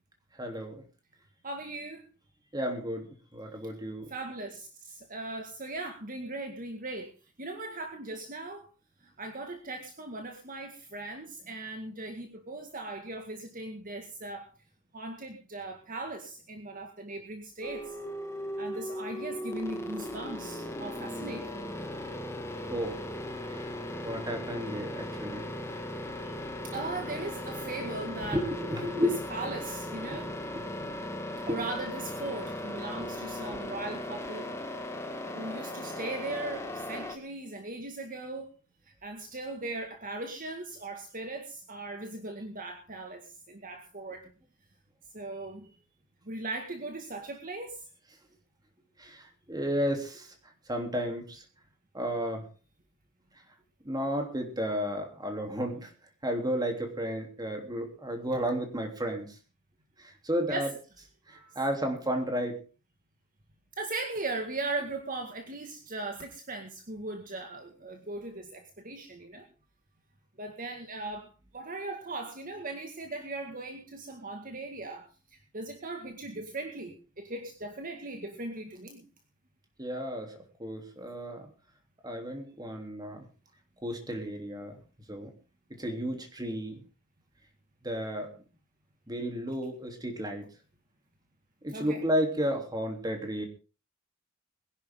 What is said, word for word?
Hello. How are you? Yeah, I'm good. What about you? Fabulous. Uh, so, yeah, doing great, doing great. You know what happened just now? I got a text from one of my friends, and uh, he proposed the idea of visiting this uh, haunted uh, palace in one of the neighboring states. And this idea is giving me goosebumps. How fascinating. Oh, what happened there actually? Uh, there is a fable that this palace, you know, or rather this fort, belongs to some royal couple who used to stay there centuries and ages ago, and still their apparitions or spirits are visible in that palace, in that fort. So, would you like to go to such a place? Yes, sometimes. Uh, not with uh, alone. I'll go like a friend. Uh, go- I'll go along with my friends. So Yes, that have some fun, right? uh, same here. We are a group of at least uh, six friends who would uh, uh, go to this expedition, you know. But then, uh, what are your thoughts? You know, when you say that you are going to some haunted area, does it not hit you differently? It hits definitely differently to me. Yes, of course. Uh, I went one uh, coastal area, so it's a huge tree. The very low street lights. It look Okay. like a haunted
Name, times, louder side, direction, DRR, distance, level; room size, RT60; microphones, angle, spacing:
voice 1, 0.4-0.8 2.5-4.1 22.7-23.0 23.5-23.7 24.0-25.5 28.3-29.1 30.1-30.2 30.5-30.9 33.0-33.1 33.5-33.6 35.1-35.2 49.0-50.3 50.7-51.4 51.9-52.5 53.8-55.9 56.2-59.3 60.0-60.7 61.3-62.6 79.8-80.3 80.6-81.5 82.0-83.2 83.8-84.8 85.1-85.3 85.8-86.8 87.8-88.3 89.1-90.5 91.6-93.5, equal, 20° right, 4 dB, 3.3 m, -32 dB
voice 2, 1.4-2.0 4.1-8.7 9.2-14.5 14.9-18.0 18.6-21.6 26.2-26.3 26.6-28.5 29.0-30.3 31.5-34.5 35.3-38.5 39.0-44.3 45.1-45.8 46.3-47.8 60.5-60.7 61.3-61.6 63.8-69.5 70.4-75.1 75.3-79.1 91.7-92.0, right 2 dB, 45° right, 4 dB, 2.0 m, -38 dB
sound 1, 17.6-37.2, left 1 dB, 15° left, 2.0 m, -38 dB
22.5 x 11.0 x 3.8 m, 0.34 s
head